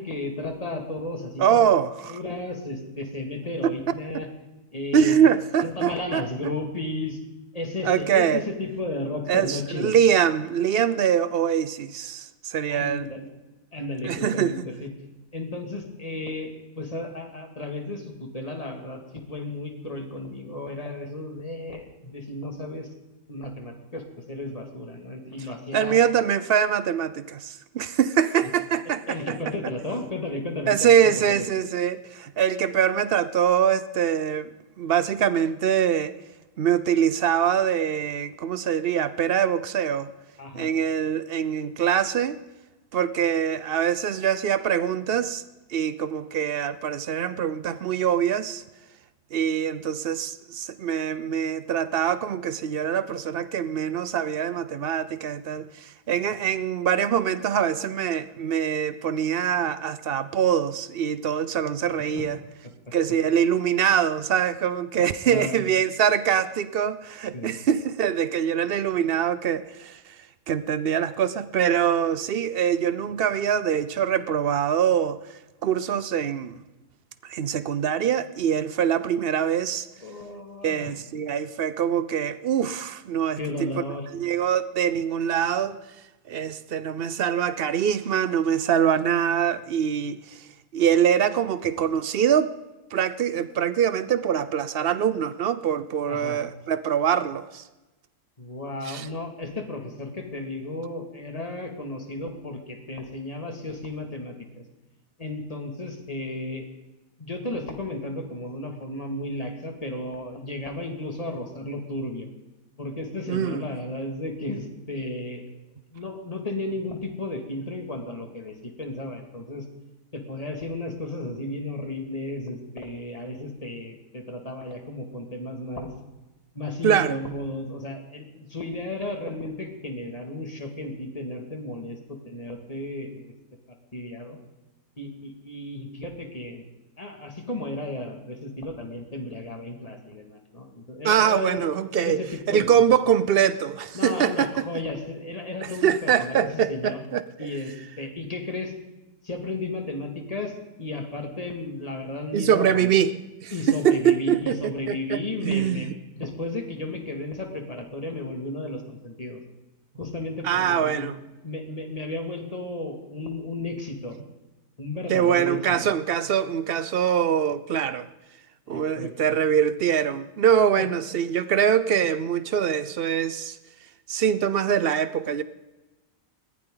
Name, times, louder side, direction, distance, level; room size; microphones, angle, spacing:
voice 1, 0.0-1.7 2.1-4.3 4.7-5.1 5.6-7.2 7.5-9.9 12.7-13.3 13.7-14.9 15.3-22.9 23.3-26.0 28.9-30.8 31.0-31.5 40.4-40.7 56.3-56.4 62.0-62.3 65.2-65.6 67.3-67.5 80.0-80.9 83.4-84.1 96.1-96.4 98.4-104.6 105.2-106.7 107.2-112.3 112.8-115.5 115.9-119.7 120.1-125.9 126.5-133.3 133.9-134.4 135.0-136.6 137.0-141.6 142.0-142.8 143.9-147.0 147.4-148.7 149.2-152.9 153.5-159.4 160.0-161.1 161.4-164.2 164.8-165.9 168.7-169.4 170.8-170.9, left 2 dB, 20° left, 2.2 m, -34 dB
voice 2, 1.4-2.2 3.6-3.7 4.1-4.2 4.9-6.2 7.8-8.4 9.3-13.1 14.1-14.5 25.7-29.4 30.7-34.5 34.8-36.1 36.6-40.1 40.6-42.4 42.9-45.4 45.7-48.6 49.3-62.4 62.9-70.0 70.5-75.2 75.6-76.6 77.2-79.9 80.6-83.7 84.1-85.8 86.3-90.4 90.7-92.5 92.9-97.6 98.9-99.1 113.3-113.6 126.8-127.2 141.0-142.2 142.5-144.7 145.8-147.2 152.3-153.1 153.4-155.9 160.4-161.1 165.1-168.1 168.7-173.6 174.1-175.4, right 9 dB, 80° right, 0.5 m, -23 dB
21.0 x 15.5 x 3.9 m
omnidirectional pair, 1.8 m